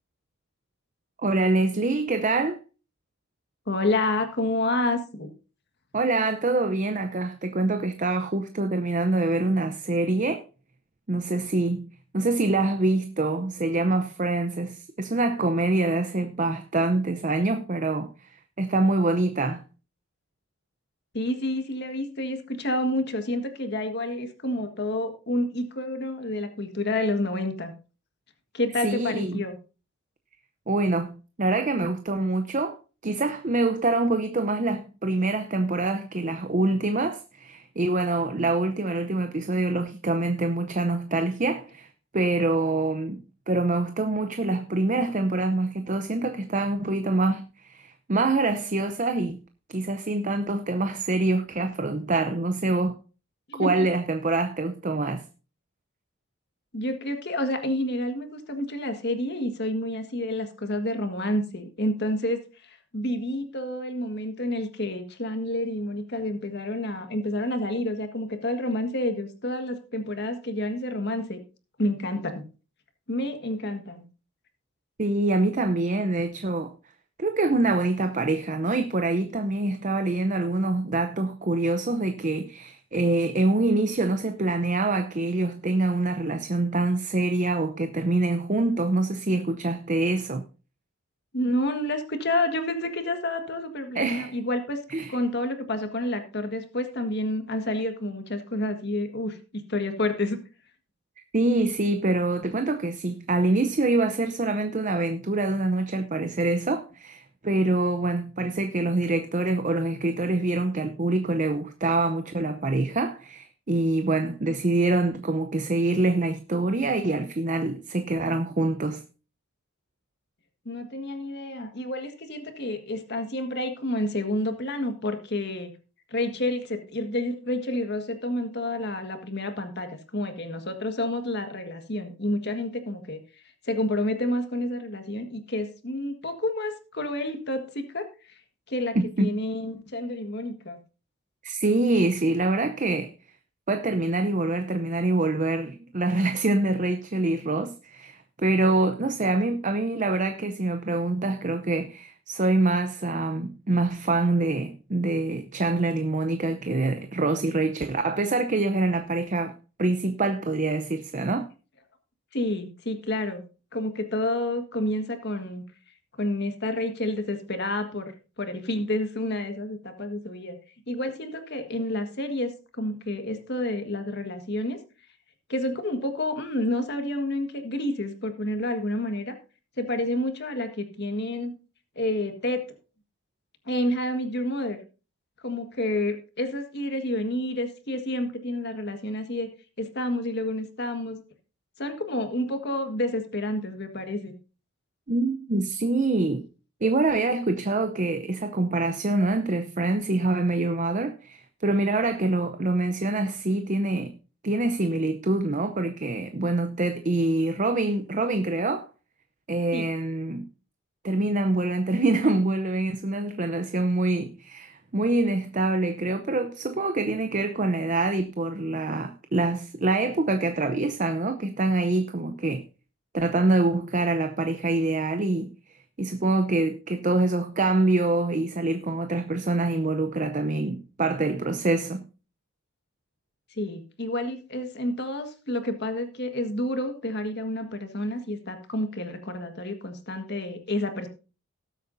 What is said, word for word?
Hola Leslie, ¿qué tal? Hola, ¿cómo vas? Hola, ¿todo bien acá? Te cuento que estaba justo terminando de ver una serie. No sé si, no sé si la has visto. Se llama Friends. Es, es una comedia de hace bastantes años, pero está muy bonita. Sí, sí, sí la he visto y he escuchado mucho. Siento que ya igual es como todo un icono de la cultura de los noventa. ¿Qué tal te Sí, pareció? bueno, la verdad que me gustó mucho. Quizás me gustaron un poquito más las primeras temporadas que las últimas. Y bueno, la última, el último episodio, lógicamente mucha nostalgia, pero, pero me gustó mucho las primeras temporadas más que todo. Siento que estaban un poquito más, más graciosas y quizás sin tantos temas serios que afrontar. No sé vos, ¿cuál de las temporadas te gustó más? Yo creo que, o sea, en general me gusta mucho la serie y soy muy así de las cosas de romance. Entonces viví todo el momento en el que Chandler y Mónica se empezaron a, empezaron a salir, o sea, como que todo el romance de ellos, todas las temporadas que llevan ese romance, me encantan, me encantan. Sí, a mí también, de hecho, creo que es una bonita pareja, ¿no? Y por ahí también estaba leyendo algunos datos curiosos de que eh, en un inicio no se planeaba que ellos tengan una relación tan seria o que terminen juntos. No sé si escuchaste eso. No, no lo he escuchado. Yo pensé que ya estaba todo súper planeado. Igual, pues, con todo lo que pasó con el actor después, también han salido como muchas cosas así de, uff, historias fuertes. Sí, sí, pero te cuento que sí. Al inicio iba a ser solamente una aventura de una noche, al parecer eso, pero bueno, parece que los directores o los escritores vieron que al público le gustaba mucho la pareja y bueno, decidieron como que seguirles la historia y al final se quedaron juntos. No tenía ni idea. Igual es que siento que están siempre ahí como en segundo plano, porque Rachel, se- y Rachel y Ross se toman toda la, la primera pantalla. Es como de que nosotros somos la relación y mucha gente como que se compromete más con esa relación y que es un poco más cruel y tóxica que la que tienen Chandler y Mónica. Sí, sí, la verdad que fue terminar y volver, terminar y volver la relación de Rachel y Ross. Pero no sé, a mí, a mí la verdad que si me preguntas, creo que soy más, am, más fan de, de Chandler y Mónica que de Ross y Rachel, a pesar que ellos eran la pareja principal, podría decirse, ¿no? Sí, sí, claro. Como que todo comienza con, con esta Rachel desesperada por, por el fin de su- una de esas etapas de su vida. Igual siento que en las series, como que esto de las relaciones, que son como un poco, mm, no sabría uno en qué, grises, por ponerlo de alguna manera, se parece mucho a la que tienen eh, Ted en How I Met Your Mother. Como que esos ires y venires que siempre tienen la relación así de estamos y luego no estamos, son como un poco desesperantes, me parece. Mm, sí, igual había escuchado que esa comparación, ¿no? Entre Friends y How I Met Your Mother, pero mira, ahora que lo, lo mencionas, sí, tiene, tiene similitud, ¿no? Porque, bueno, Ted y Robin, Robin creo, Sí, em, terminan, vuelven, terminan, vuelven, es una relación muy, muy inestable, creo, pero supongo que tiene que ver con la edad y por la, las, la época que atraviesan, ¿no? Que están ahí como que tratando de buscar a la pareja ideal y, y supongo que, que todos esos cambios y salir con otras personas involucra también parte del proceso. sí, igual es en todos lo que pasa es que es duro dejar ir a una persona si está como que el recordatorio constante de esa persona.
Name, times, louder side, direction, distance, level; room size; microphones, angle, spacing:
voice 1, 1.2-2.6 5.9-10.4 11.1-19.6 28.8-29.4 30.7-32.8 33.0-41.9 42.1-43.2 43.5-49.4 49.7-53.0 53.6-55.3 75.0-76.7 77.2-90.4 93.9-94.3 94.9-95.1 101.3-119.0 139.2-139.3 141.4-143.1 143.7-159.5 159.8-161.5 195.1-196.4 196.8-204.1 204.4-208.9 209.5-210.4 211.0-222.6 223.1-225.5 226.0-232.0, right 2 dB, 35° right, 0.7 m, -25 dB
voice 2, 3.7-5.3 21.1-27.7 28.5-29.6 53.5-53.9 56.7-71.4 71.8-72.5 73.1-74.0 91.3-94.8 95.1-100.4 120.6-125.7 126.1-133.2 133.6-138.1 138.7-140.8 162.3-163.4 163.7-165.6 166.2-168.1 168.4-170.6 170.9-174.8 175.5-179.3 179.8-181.5 181.9-182.6 183.7-184.8 185.4-189.5 189.8-191.2 191.8-194.3 209.7-209.8 233.6-241.1, left 1 dB, 50° left, 1.6 m, -29 dB
19.0 x 8.1 x 2.7 m
head